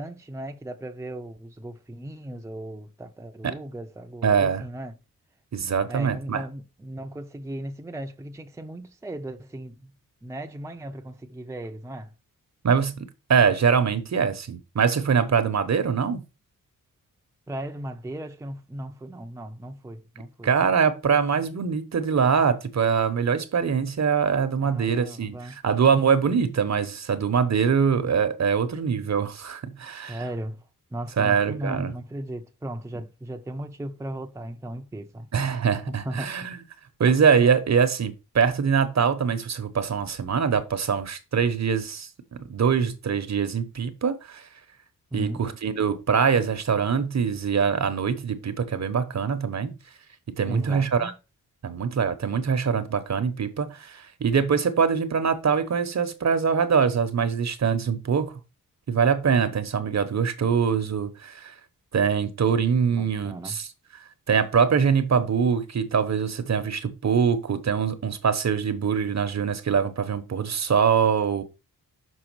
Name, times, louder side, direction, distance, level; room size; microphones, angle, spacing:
voice 1, 0.0-4.9 5.9-9.9 10.2-12.1 17.5-20.5 24.6-25.6 30.0-30.6 30.9-35.3 35.9-36.3 45.1-45.5 50.4-51.1 62.9-63.6, right 1 dB, 10° right, 0.6 m, -36 dB
voice 2, 4.2-4.6 5.5-6.4 12.6-16.2 20.4-30.2 31.2-31.9 35.3-36.6 37.0-42.1 42.4-44.5 45.1-49.8 50.4-51.1 51.6-58.3 58.9-61.5 61.9-63.7 63.9-71.4, right 6 dB, 55° right, 1.0 m, -23 dB
6.4 x 4.8 x 4.6 m
wide cardioid pair, 110°, 33 cm